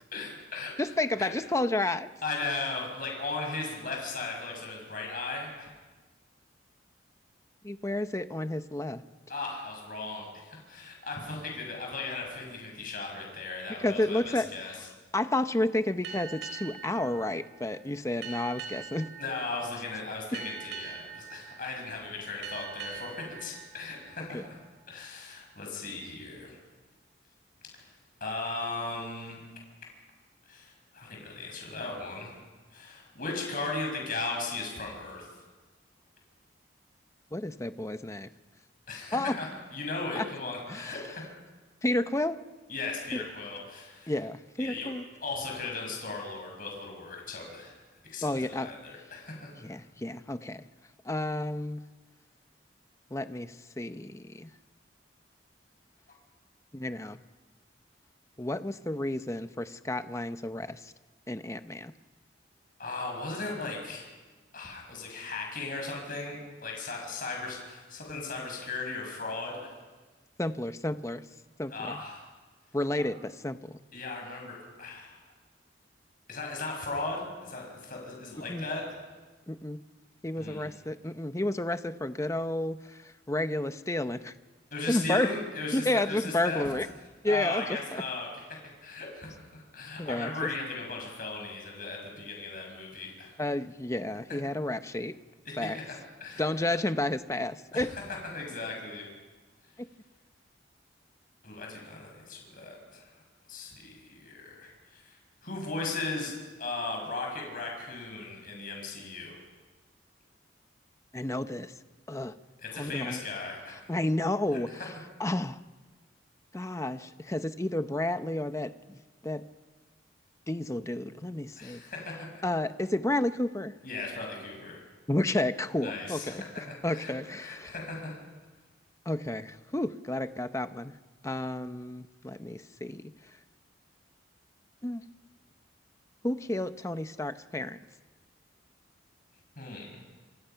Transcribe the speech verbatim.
Just think of that. Just close your eyes. I know, like on his left side, I feel like so his right eye. He wears it on his left Ah, I was wrong. I feel like that- I feel like I had a fifty-fifty shot right there. That, that because was it my looks at. misguess. I thought you were thinking because it's to our right, but you said no, I was guessing. No, I was looking at. I was thinking too. Yeah, it was, I didn't have a good train of thought there for it. Okay. Let's see here. Um, I don't even know the answer to that one. Which Guardian of the Galaxy is from Earth? What is that boy's name? Oh, You know it. Come on. Peter Quill? Yes, Peter Quill. Yeah, Yeah, Peter you Quill. also could have done Star Lord. Both would have worked. So Oh yeah, accepted uh, that there. yeah, yeah. Okay. Um, let me see. You know, what was the reason for Scott Lang's arrest in Ant-Man? Uh, wasn't it like uh, it was like hacking or something? Like cy- cyber something cybersecurity or fraud? Simpler, simpler, simpler. Uh, Related but simple. yeah, I remember. Is that is that fraud? Is that, is that is it like Mm-mm, that? mm-mm. He was Hmm. arrested. Mm-mm. He was arrested for good old regular stealing. It was just Just burg. stealing. It was just Yeah, it was just just burglary. theft. Oh, Yeah, I just guess. Oh, okay. I yeah, remember he just had like a bunch of felonies at the at the beginning of that movie. uh, yeah. He had a rap sheet. Facts. Yeah. Don't judge him by his past. Exactly. Ooh, I do not know the answer to that. Let's see here. Who voices uh, Rocket Raccoon in the M C U? I know this. Uh, It's a hold famous on. guy. I know. Oh gosh, because it's either Bradley or that that Diesel dude. Let me see. Uh, is it Bradley Cooper? Yeah, it's Bradley Cooper. Okay, cool. Nice. Okay, okay, okay. Whew, glad I got that one. Um, let me see. Who killed Tony Stark's parents? Hmm.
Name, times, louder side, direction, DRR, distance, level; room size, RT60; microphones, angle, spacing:
voice 1, 0.1-0.7 1.2-1.3 2.2-5.7 9.3-14.7 19.2-24.4 24.9-26.6 27.7-27.9 28.2-29.4 30.5-32.4 32.7-35.3 38.9-41.4 42.7-44.1 44.6-44.9 45.2-47.7 48.0-49.7 62.8-64.1 64.5-69.6 71.7-72.2 73.9-75.2 76.3-78.9 80.4-80.6 84.7-86.6 87.2-88.4 88.8-93.3 95.4-96.4 97.7-98.0 98.3-99.1 101.4-103.1 103.5-105.2 105.4-106.3 106.6-109.4 112.6-113.9 114.5-114.6 121.6-122.3 123.8-124.8 125.8-127.1 127.4-128.2 139.6-140.0, left 3 dB, 50° left, 0 dB, 6.3 m, -37 dB
voice 2, 0.8-2.1 7.6-9.0 13.8-14.9 15.1-19.1 24.3-24.5 37.3-38.3 39.1-39.4 40.2-40.3 40.7-41.0 41.8-42.4 43.1-43.2 44.1-45.0 48.2-48.7 49.6-50.6 51.0-51.8 53.1-54.5 56.7-57.2 58.4-60.9 61.3-61.9 70.4-71.2 71.6-72.0 72.7-73.8 78.5-78.6 79.5-79.8 80.2-84.3 84.9-85.3 85.7-86.9 87.2-88.0 90.0-90.5 93.4-95.2 95.6-95.8 96.4-97.9 99.8-99.9 111.1-111.7 112.1-112.4 112.8-113.2 113.9-114.9 115.2-115.6 116.5-119.5 120.5-121.8 122.4-123.7 125.1-127.7 129.1-130.9 131.2-133.1 134.8-135.0 136.2-137.8, left 1 dB, 15° left, 11 dB, 0.7 m, -31 dB
sound 1, 16.0-25.2, right 7 dB, 75° right, 4.5 m, -44 dB
28.5 x 25.5 x 5.8 m, 1.3 s
head